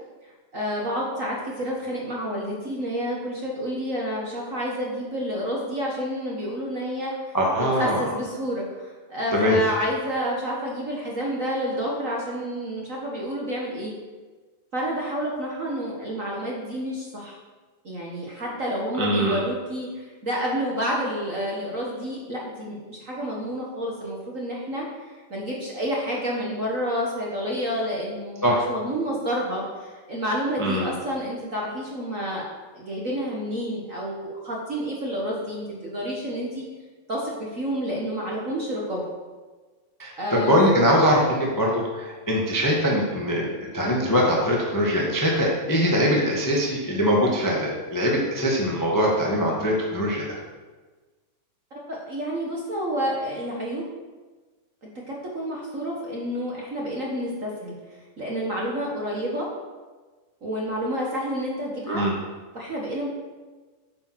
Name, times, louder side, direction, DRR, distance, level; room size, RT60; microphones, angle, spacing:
voice 1, 0.2-7.3 7.8-13.9 14.7-17.4 17.8-24.8 25.3-32.4 32.7-36.6 37.1-39.1 40.2-40.6 51.9-53.8 55.1-59.5 60.4-62.0 62.5-63.1, equal, 65° right, -3 dB, 0.7 m, -29 dB
voice 2, 7.3-8.1 9.3-9.6 19.0-19.4 28.4-28.6 30.6-31.0 40.0-50.4 61.9-62.1, equal, 30° left, -3 dB, 0.3 m, -22 dB
9.3 x 7.3 x 6.2 m, 1.3 s
omnidirectional pair, 4.0 m